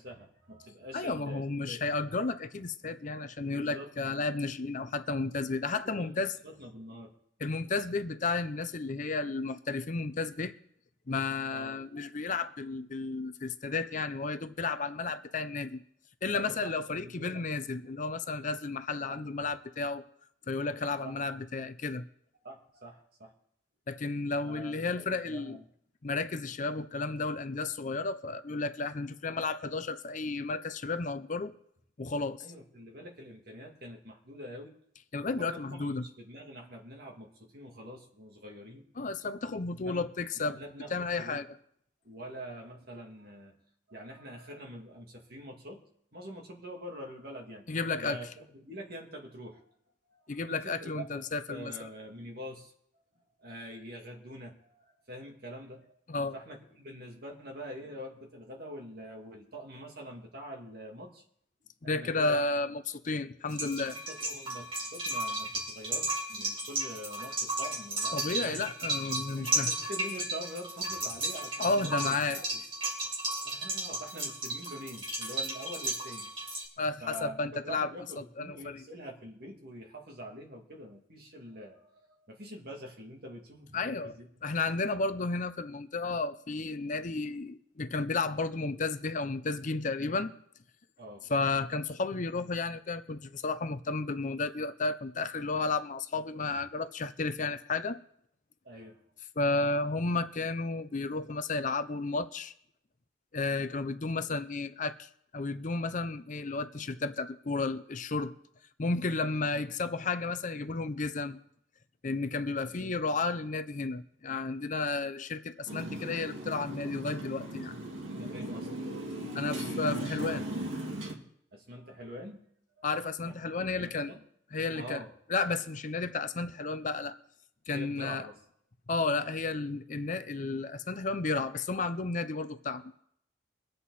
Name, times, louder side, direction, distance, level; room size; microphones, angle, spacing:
voice 1, 0.0-1.8 3.5-3.9 6.0-6.1 6.4-7.1 11.5-11.8 16.3-16.7 17.0-17.4 19.1-19.2 21.0-21.2 22.4-23.3 24.5-25.6 32.4-34.7 35.3-38.8 39.5-40.0 40.4-41.4 42.0-43.6 43.9-45.8 46.1-47.7 48.0-49.6 50.1-51.2 51.5-52.7 53.4-56.0 56.3-61.2 61.8-62.4 63.8-68.2 68.4-68.6 69.3-72.6 73.4-76.3 77.0-84.3 91.0-91.3 98.6-99.0 112.6-113.0 118.1-118.7 121.5-122.5 122.8-123.0 123.2-124.2 124.7-125.1 127.7-128.4, equal, 55° right, 2.6 m, -45 dB
voice 2, 0.9-6.3 7.4-10.5 11.1-15.8 16.2-20.0 20.5-22.0 23.9-25.6 26.0-31.5 32.0-32.5 35.1-36.0 39.0-40.6 40.9-41.5 47.7-48.2 50.3-51.9 56.1-56.4 61.8-63.9 68.1-69.7 71.6-72.4 76.8-77.9 78.2-78.8 83.7-84.1 84.4-90.3 91.3-98.0 99.4-102.5 103.3-108.3 108.8-111.4 112.0-117.7 119.3-120.5 122.8-124.1 124.5-125.0 125.3-127.2 127.7-128.3 128.9-132.8, left 3 dB, 40° left, 0.6 m, -32 dB
sound 1, 63.5-76.7, right 1 dB, 30° right, 2.9 m, -34 dB
Motorcycle, 115.7-121.2, right 1 dB, 80° right, 2.2 m, -37 dB
23.0 x 7.9 x 4.2 m
head